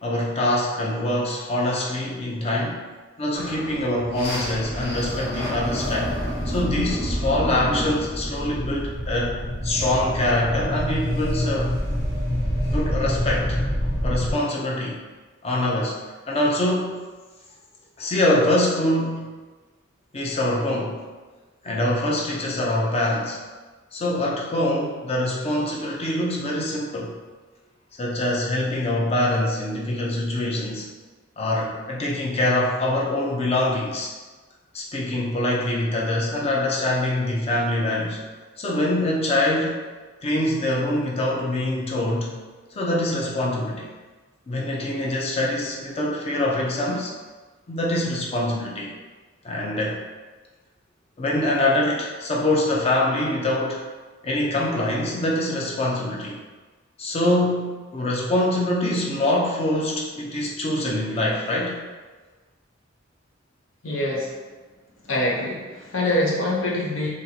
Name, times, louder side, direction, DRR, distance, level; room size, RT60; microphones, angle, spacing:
voice 1, 0.0-2.8 3.2-6.1 6.5-11.7 12.7-13.6 14.0-15.0 15.4-17.0 18.0-19.3 20.1-21.0 21.6-23.4 23.9-27.1 28.0-30.9 31.4-34.1 34.7-38.2 38.6-39.8 40.2-42.4 42.7-43.9 44.5-47.1 47.7-48.9 49.4-50.0 51.2-53.8 54.2-56.4 57.0-61.8, left 1 dB, 30° left, -3 dB, 0.5 m, -24 dB
bottle blow processed, 3.3-14.3, equal, 50° left, 1.1 m, -27 dB
voice 2, 63.8-64.3 65.0-67.1, left 1 dB, 85° left, -4 dB, 0.7 m, -24 dB
3.8 x 2.0 x 2.8 m, 1.3 s
head